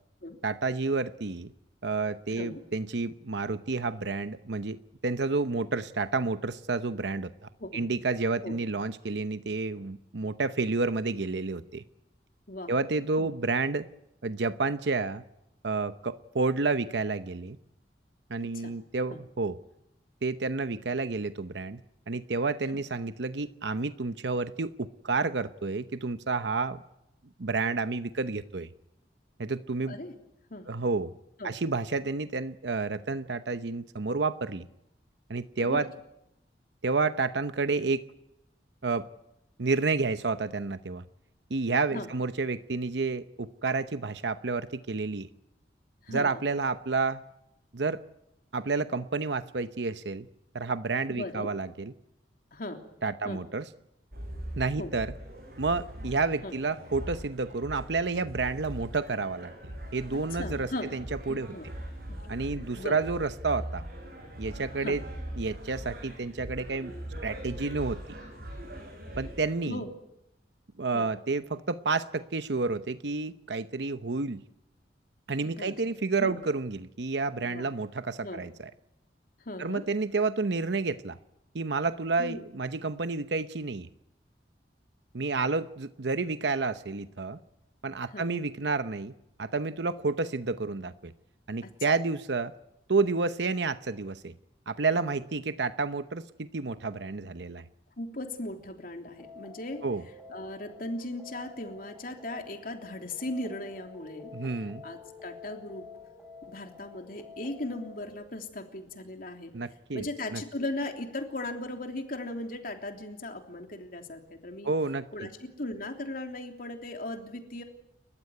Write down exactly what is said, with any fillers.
टाटाजीवरती अ, ते हं. त्यांची मारुती हा ब्रँड म्हणजे त्यांचा जो मोटर्स, टाटा मोटर्सचा जो ब्रँड होता. हो, इंडिका जेव्हा हो. त्यांनी लॉन्च केली आणि ते मोठ्या फेल्युअरमध्ये गेलेले होते. वाह! तेव्हा ते तो हं. ब्रँड जपानच्या अ, क Fordला विकायला गेले अच्छा. आणि ते हां. हो. ते त्यांना विकायला गेले तो ब्रँड आणि तेव्हा त्यांनी हां. सांगितलं, की "आम्ही तुमच्यावरती उपकार करतोय, की तुमचा हा ब्रँड आम्ही विकत घेतोय. नाहीतर तुम्ही" अरे! हं. हो. हो. अशी भाषा त्यांनी त्यां अ, रतन टाटाजींसमोर वापरली आणि तेव्हा बरं. तेव्हा टाटांकडे एक अ, निर्णय घ्यायचा होता त्यांना तेव्हा, की ह्या व्य हां. समोरच्या व्यक्तीने जे उपकाराची भाषा आपल्यावरती केलेली आहे. जर हां. आपल्याला आपला जर आपल्याला कंपनी वाचवायची असेल, तर हा ब्रँड विकावा बरं. लागेल. हां, टाटा हां. मोटर्स. हो. नाहीतर मग ह्या हां. व्यक्तीला खोटं सिद्ध करून आपल्याला ह्या ब्रँडला मोठं करावं लागेल. हे अच्छा. दोनच हां. रस्ते त्यांच्यापुढे होते आणि दुसरा बरं. जो रस्ता होता, याच्याकडे हां. याच्यासाठी त्यांच्याकडे काही स्ट्रॅटेजी नव्हती. पण त्यांनी हो. हां. अ, ते फक्त पाच टक्के शुअर होते, की काहीतरी होईल आणि मी हां. काहीतरी फिगर आउट हं. करून घेईल, की या ब्रँडला वाह! मोठा कसा हां. करायचा आहे. हां, तर मग हां. त्यांनी तेव्हा तो निर्णय घेतला, की मला तुला हं. माझी कंपनी विकायची नाहीये. मी आलो ज जरी विकायला असेल इथं, पण आता मी हां. विकणार नाही. आता मी तुला खोटं सिद्ध करून दाखवेल आणि अच्छा. त्या दिवसा तो दिवस आहे आणि आजचा दिवस आहे. आपल्याला माहिती आहे, की टाटा मोटर्स किती मोठा ब्रँड झालेला आहे. खूपच मोठं ब्रँड आहे. म्हणजे हो. अ, रतनजींच्या तेव्हाच्या त्या एका धाडसी निर्णयामुळे हं. आज टाटा ग्रुप भारतामध्ये एक नंबरला प्रस्थापित झालेला आहे. म्हणजे नक्कीच, त्याची नक्कीच. तुलना इतर कोणांबरोबरही करणं म्हणजे टाटाजींचा अपमान केल्यासारखं आहे. तर मी हो, नक्कीच. कोणाची तुलना करणार नाही, पण ते अद्वितीय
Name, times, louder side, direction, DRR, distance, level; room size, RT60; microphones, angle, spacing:
voice 1, 0.4-1.5 1.8-4.8 5.0-7.3 7.7-11.8 12.7-13.9 14.2-15.2 15.6-17.6 18.3-19.6 20.2-21.8 22.1-26.8 27.4-28.7 29.4-29.9 30.7-31.1 31.4-34.7 35.3-35.9 36.8-38.0 38.8-39.1 39.6-41.0 41.5-45.3 46.1-47.2 47.7-48.0 48.5-50.3 50.5-51.9 53.0-53.6 54.6-55.1 55.6-59.5 59.9-61.5 62.3-63.8 64.4-65.0 65.4-66.9 67.2-68.0 69.2-69.8 70.8-74.4 75.3-78.7 79.6-81.2 81.5-83.9 85.1-87.4 87.8-89.1 89.4-91.1 91.5-92.5 92.9-94.3 94.7-97.6 99.8-100.0 104.3-104.8 109.5-110.0 110.3-110.4 114.6-115.1, right 3 dB, 80° right, 12 dB, 0.9 m, -30 dB
voice 2, 18.4-18.7 19.1-19.2 22.7-22.8 29.8-30.1 30.5-30.7 31.4-31.5 35.6-35.9 41.9-42.1 46.0-46.3 51.1-51.5 52.5-52.8 53.2-53.4 54.8-54.9 56.4-56.5 60.1-60.9 61.3-61.7 62.1-62.2 62.6-63.0 64.8-65.0 69.7-69.9 70.9-71.1 75.4-75.7 76.2-76.4 77.4-77.7 78.2-78.4 79.4-79.8 82.2-82.4 88.1-88.3 91.6-91.7 98.0-99.8 100.3-104.3 104.8-105.9 106.5-109.5 109.9-114.7 115.1-117.6, left 1 dB, 55° left, 4 dB, 3.3 m, -38 dB
sound 1, 54.1-69.5, equal, 60° right, 6.9 m, -41 dB
sound 2, 99.1-108.2, left 5 dB, 5° right, 7.0 m, -49 dB
30.0 x 15.0 x 9.6 m, 0.85 s
head